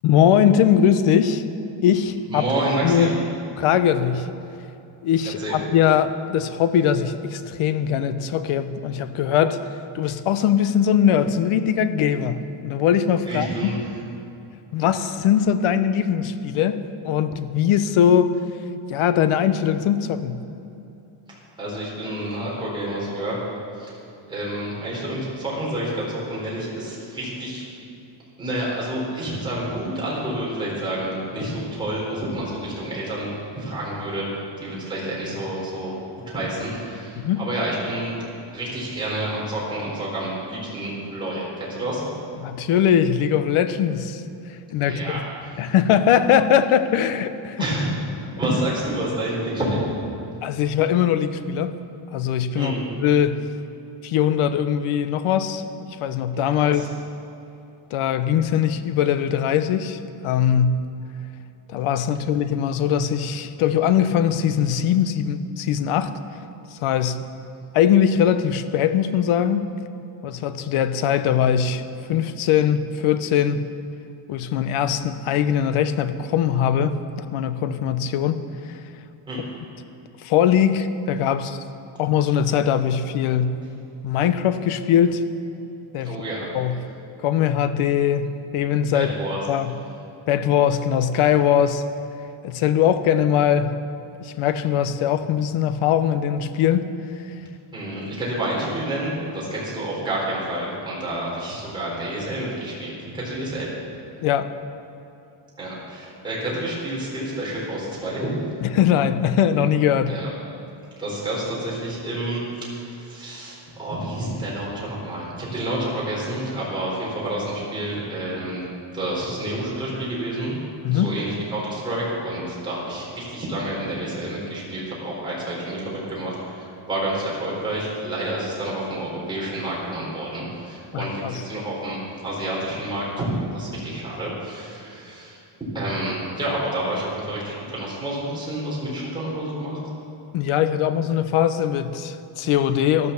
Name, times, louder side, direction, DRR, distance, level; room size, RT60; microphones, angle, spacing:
voice 1, 0.0-1.4 1.8-2.4 2.8-3.1 3.6-4.3 5.0-9.6 9.9-13.7 14.7-16.8 17.0-18.3 18.9-20.4 37.2-37.4 42.4-44.2 44.5-45.2 45.6-47.6 50.4-51.8 52.1-52.7 53.0-53.4 54.0-55.6 56.0-56.9 57.9-60.8 61.7-66.1 66.7-67.2 67.7-69.7 70.2-71.8 72.1-73.7 74.3-78.4 78.7-78.8 80.2-81.6 82.0-83.6 84.0-85.2 85.9-86.2 86.5-86.8 87.2-89.1 89.5-89.7 90.3-91.8 92.4-93.8 94.2-96.9 104.2-104.5 108.6-110.2 120.8-121.1 130.9-131.4 140.3-143.1, left 9 dB, 85° left, 11 dB, 1.0 m, -21 dB
voice 2, 2.3-3.1 5.4-5.6 13.3-13.8 21.6-23.4 23.8-24.0 24.3-27.6 28.4-33.3 33.6-35.9 36.2-38.2 38.5-42.1 44.8-45.5 47.6-47.9 48.4-49.8 52.5-52.8 56.6-56.9 79.3-79.4 86.0-86.5 88.9-89.4 97.7-103.7 105.6-108.3 110.1-110.3 111.0-118.6 118.9-120.6 120.9-135.4 135.7-139.8, right 1 dB, 10° right, -7 dB, 4.1 m, -29 dB
13.5 x 12.0 x 7.1 m, 2.8 s
cardioid pair, 175°, 49 cm